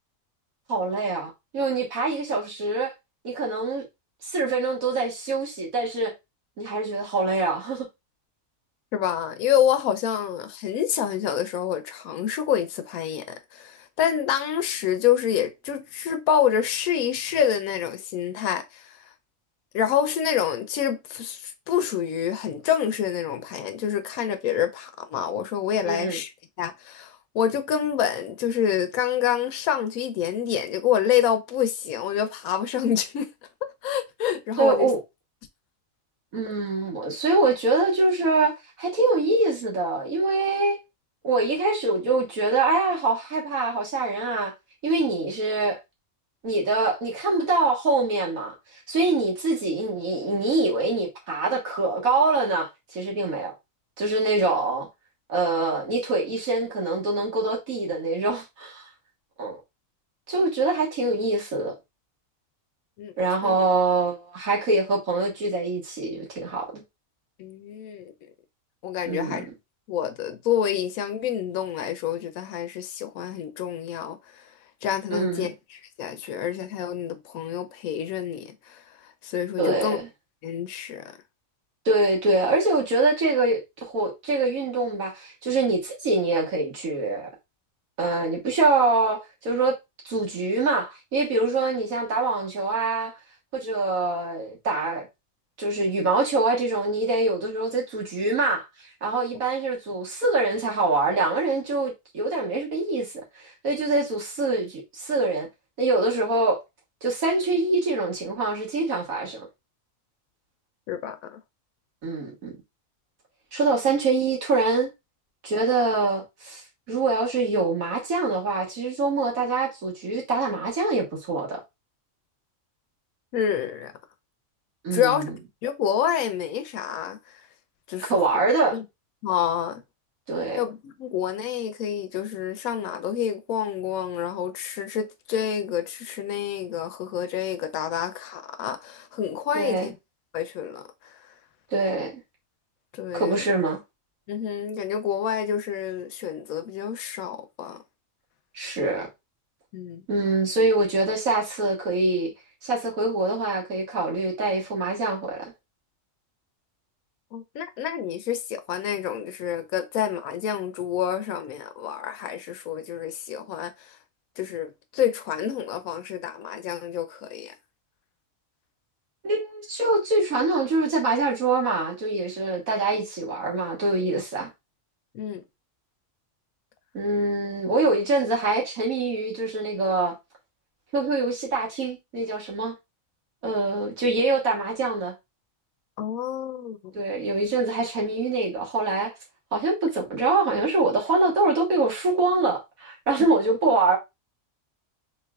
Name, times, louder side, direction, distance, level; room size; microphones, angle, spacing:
voice 1, 0.7-2.9 3.2-3.8 4.3-6.1 6.6-7.9 25.9-26.2 34.6-35.0 36.3-40.8 41.2-44.5 44.8-45.8 46.4-48.5 48.9-53.5 54.0-54.9 55.3-58.9 59.4-59.6 60.3-61.7 63.2-66.7 69.1-69.4 75.1-75.5 79.6-80.1 81.9-87.3 88.0-89.8 90.1-93.1 93.5-95.1 95.6-98.7 99.0-103.1 103.6-105.5 105.8-106.6 107.0-109.5 112.0-112.5 113.5-114.9 115.4-116.6 116.9-121.6 124.8-125.3 128.1-128.8 130.3-130.6 139.5-139.9 141.7-142.2 143.1-143.8 148.5-149.1 150.1-152.3 152.6-155.5 169.2-174.5 176.9-180.1 180.9-182.7 183.4-185.1 186.9-189.1 189.5-194.0, right 3 dB, 80° right, 1.8 m, -24 dB
voice 2, 8.9-19.0 19.7-26.3 26.6-33.3 33.8-34.9 63.0-63.1 63.4-63.6 67.4-68.1 68.8-69.5 69.9-74.2 74.8-78.8 79.2-80.0 80.4-81.1 110.9-111.4 123.3-123.9 124.9-125.2 125.6-127.2 127.9-128.2 128.7-128.8 129.2-129.8 130.6-140.0 140.3-140.8 142.9-143.4 144.3-147.8 149.7-150.1 157.3-164.0 164.4-167.5 175.1-175.4 186.0-187.0, left 9 dB, 85° left, 1.1 m, -27 dB
3.7 x 3.3 x 2.3 m
omnidirectional pair, 1.4 m